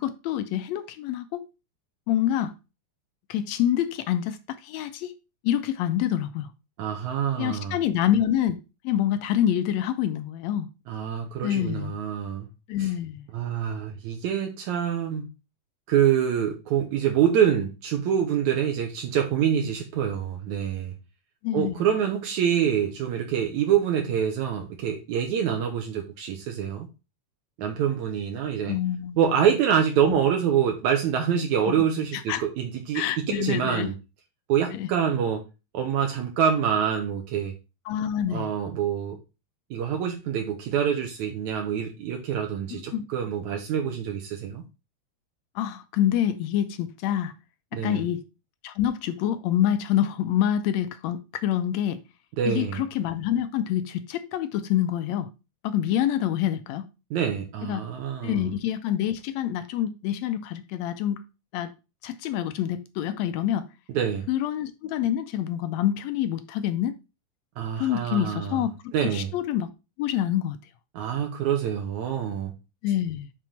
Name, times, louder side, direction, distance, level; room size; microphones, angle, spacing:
voice 1, 0.0-1.5 2.1-2.5 3.3-5.1 5.4-6.5 7.4-10.7 11.4-11.9 12.7-13.2 21.4-21.9 28.7-29.2 30.1-30.2 31.6-31.8 32.1-32.4 32.9-33.9 34.7-34.9 37.9-38.5 42.7-43.1 45.5-47.3 47.8-48.2 48.6-52.0 52.5-55.3 55.6-56.9 57.6-57.9 58.2-61.2 61.5-61.7 62.0-63.7 64.3-67.0 67.8-68.7 69.0-69.7 70.0-70.6 72.8-73.3, left 11 dB, 75° left, 1.7 m, -26 dB
voice 2, 6.8-7.8 10.9-12.5 13.3-15.3 15.9-20.9 21.5-26.9 27.6-28.8 29.2-33.9 34.5-35.4 35.7-37.5 38.3-39.2 39.7-44.6 47.7-48.1 52.4-52.8 57.1-58.4 64.0-64.3 67.6-68.6 68.9-69.3 71.0-72.5, right 8 dB, 75° right, 2.3 m, -26 dB
7.5 x 3.6 x 5.6 m
omnidirectional pair, 3.6 m